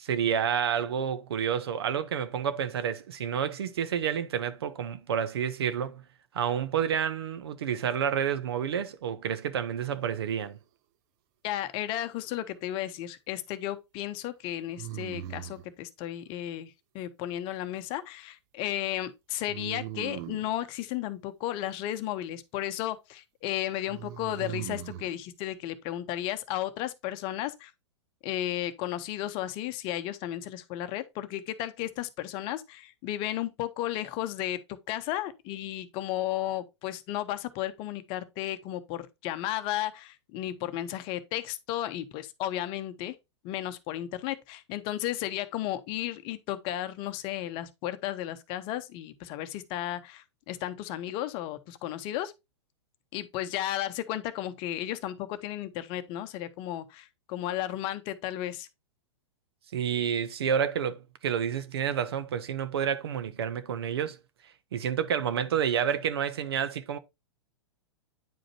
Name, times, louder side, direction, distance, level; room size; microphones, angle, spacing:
voice 1, 0.0-6.0 6.3-10.6 59.7-64.2 64.7-67.0, right 8 dB, 60° right, 0.9 m, -29 dB
voice 2, 11.4-27.7 28.2-34.6 34.9-43.1 43.4-52.3 53.1-58.7, left 13 dB, 35° left, 0.8 m, -34 dB
sound 1, 12.0-12.7 14.7-15.7 19.5-20.5 23.9-25.1, right 13 dB, 40° right, 0.5 m, -40 dB
9.3 x 5.0 x 2.8 m
figure-of-eight pair, 100°, 15 cm